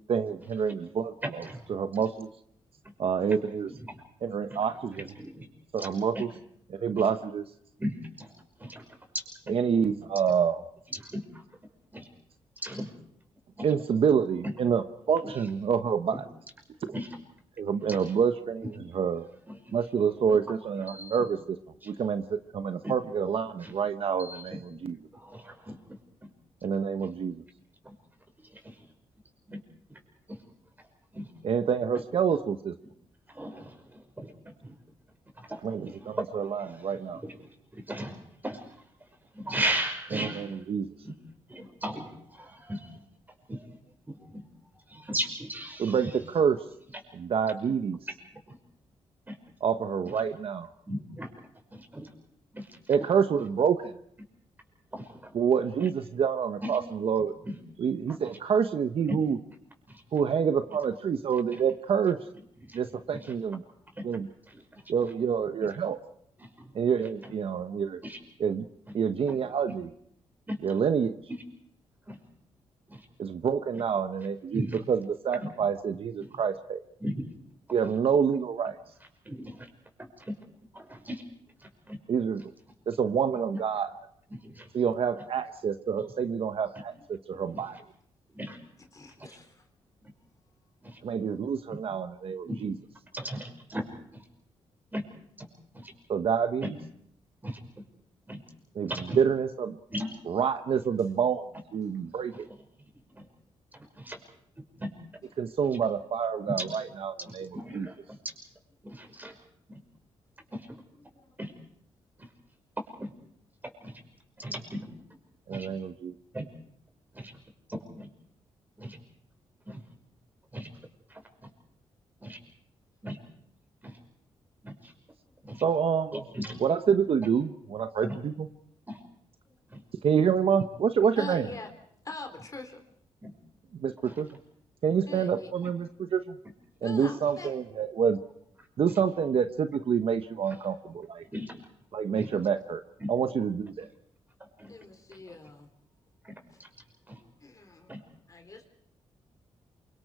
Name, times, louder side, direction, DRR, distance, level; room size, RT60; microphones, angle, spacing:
voice 1, 0.1-1.1 1.7-2.3 3.0-3.7 4.2-5.0 5.7-6.3 6.7-7.4 9.5-10.6 13.6-16.2 17.6-18.6 18.9-19.2 19.7-21.4 21.9-24.5 24.8-25.0 26.6-27.4 31.4-32.7 35.6-37.2 40.4-40.9 45.8-46.1 46.3-46.6 47.2-48.0 49.6-50.7 52.9-53.9 55.3-57.3 57.8-59.4 60.1-62.2 62.7-63.6 64.0-64.3 64.9-66.0 66.7-68.0 68.4-68.6 68.9-69.9 70.6-71.1 73.2-75.0 75.2-76.8 77.7-78.8 82.1-82.4 82.9-83.9 84.7-87.7 91.0-92.7 96.1-96.7 98.8-98.9 99.2-99.8 100.3-101.5 101.7-102.5 105.4-107.5 107.7-107.9 115.5-116.1 125.6-126.1 126.6-128.3 130.0-131.5 133.8-134.3 134.8-136.2 136.8-138.2 138.8-141.2 141.9-142.8 143.1-143.9, right 7 dB, 60° right, 10 dB, 1.1 m, -27 dB
voice 2, 1.2-1.6 1.9-2.1 3.2-3.3 3.7-4.0 4.5-5.5 5.8-5.9 6.1-6.2 7.0-7.1 7.8-8.3 8.6-8.8 9.4-9.6 10.9-11.4 11.9-12.1 12.6-12.9 13.6-13.7 14.4-14.5 15.2-15.5 16.1-16.2 16.8-17.2 17.8-18.2 18.9-19.2 19.5-19.7 20.3-20.4 20.9-21.2 21.8-21.9 22.8-22.9 23.6-23.7 24.2-24.9 25.1-26.3 27.0-27.1 27.8-28.0 28.4-28.9 29.5-29.6 29.9-30.0 30.3-30.4 31.1-31.3 31.9-32.0 33.3-34.7 35.4-36.2 36.6-37.4 37.7-38.8 39.3-40.6 41.0-41.1 41.5-43.0 43.5-43.8 44.1-44.5 44.9-46.2 46.9-47.0 47.5-47.8 48.1-48.2 48.5-48.6 49.3-49.4 50.0-50.1 50.9-51.3 51.7-52.1 52.5-53.0 54.9-55.3 55.8-55.9 56.6-56.8 57.4-57.6 58.1-58.4 59.1-59.2 59.9-60.3 61.5-61.6 62.6-62.8 63.1-63.3 64.0-64.1 64.5-65.1 65.6-65.8 66.4-66.7 67.2-67.3 68.0-68.2 68.8-68.9 69.3-69.4 69.7-69.8 70.5-70.8 71.3-71.4 72.1-72.2 72.9-73.1 73.7-73.8 74.5-74.8 75.3-75.5 76.2-76.4 77.0-77.3 77.8-77.9 79.2-79.7 80.0-80.3 80.7-81.2 81.6-82.0 84.3-84.7 85.2-85.3 86.0-86.1 86.7-86.8 87.4-87.7 88.3-88.6 89.2-89.4 90.8-91.0 91.7-91.8 92.4-92.7 93.1-94.2 94.9-95.0 95.4-95.9 96.6-96.7 97.4-97.8 98.3-98.4 98.9-99.2 99.9-100.2 102.3-102.6 103.1-103.3 103.7-104.2 104.8-104.9 106.5-108.2 108.8-109.4 109.7-109.8 110.5-110.8 111.4-111.5 112.2-112.3 113.0-113.1 113.8-114.0 114.4-115.0 115.5-115.7 116.3-116.5 117.1-117.3 117.7-118.1 118.8-119.0 119.7-119.8 120.5-120.7 121.1-121.5 122.2-122.4 123.0-123.2 123.8-124.0 124.6-124.9 125.4-125.6 126.1-126.6 128.0-128.2 128.9-129.0 129.7-129.8 133.2-133.3 134.0-134.2 134.9-135.0 135.6-135.7 138.9-139.0 140.5-140.6 141.3-141.7 142.1-142.4 143.0-143.2 144.6-144.7 145.3-145.4 146.2-146.4 147.1-147.2 147.9-148.0, right 1 dB, 15° right, 4 dB, 5.8 m, -38 dB
voice 3, 88.9-89.6 111.1-111.4 129.5-129.6 131.2-131.7 132.0-132.8 135.1-135.5 136.8-137.6 144.6-145.7 147.2-148.0 148.3-148.6, left 3 dB, 30° left, 6 dB, 3.7 m, -43 dB
28.0 x 25.5 x 4.9 m, 0.69 s
cardioid pair, 95°, 11 cm